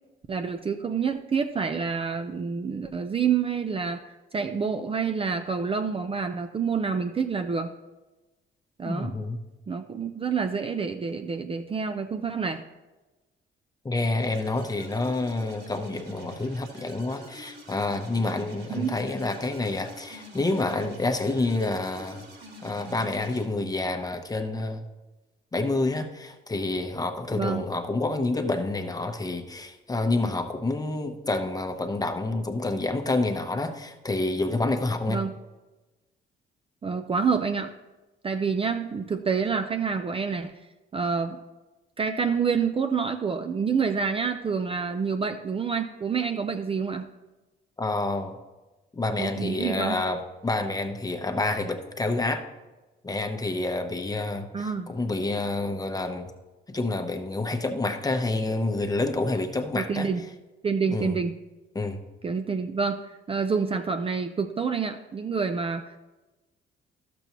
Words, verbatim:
là được, chứ không nhất thiết phải là ừm, gym hay là chạy bộ hay là cầu lông bóng bàn, là cứ môn nào mình thích là được. Đó, Ừ. nó cũng rất là dễ để để để để theo cái phương pháp này. Nghe em nói thì nó công nhận mọi thứ hấp dẫn quá. À, nhưng mà anh anh thấy là cái này à, nếu mà anh giả sử như là à, ba mẹ ví dụ người già mà trên ờ, bảy mươi á, thì họ cũng thường thường Vâng. họ cũng có những cái bệnh này nọ thì ờ, nhưng mà họ cũng cần mà vận động, cũng cần giảm cân này nọ đó, thì dùng thực phẩm này có hợp không em? Vâng. Ờ, quá hợp anh ạ. Tại vì nhá, thực tế là khách hàng của em này, ờ, cái căn nguyên cốt lõi của những người già nhá, thường là nhiều bệnh đúng không anh? Bố mẹ anh có bệnh gì không ạ? Ờ, ba mẹ anh thì Bị vong. à, ba mẹ anh thì à, ba thì bệnh cao huyết áp, mẹ anh thì à, bị à, À, cũng bị à, gọi là nói chung là bị ngủ hay chóng mặt á, hay người lớn tuổi hay bị chóng ở mặt tiền á. đình, tiền đình, Ừ. tiền đình, Ừ. kiểu như tiền đình. Vâng, ờ, dùng sản phẩm này cực tốt anh ạ. Những người mà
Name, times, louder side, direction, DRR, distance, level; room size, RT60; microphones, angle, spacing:
voice 1, 0.3-7.7 8.8-9.1 9.7-12.6 18.7-19.0 27.3-27.6 35.1-35.3 36.8-37.7 38.2-40.5 40.9-41.4 42.0-47.1 49.2-50.0 54.5-54.9 59.7-60.2 60.6-61.4 62.2-66.0, right 5 dB, 30° right, 7 dB, 0.5 m, -28 dB
voice 2, 8.8-9.4 13.8-22.2 22.6-24.8 25.5-35.2 47.8-48.4 48.9-52.4 53.0-56.3 56.7-60.1 60.9-61.1 61.7-62.0, left 2 dB, 20° left, 6 dB, 0.9 m, -28 dB
sound 1, 14.2-23.4, right 2 dB, 55° right, 2.1 m, -46 dB
12.0 x 6.9 x 3.0 m, 1.1 s
cardioid pair, 90°, 20 cm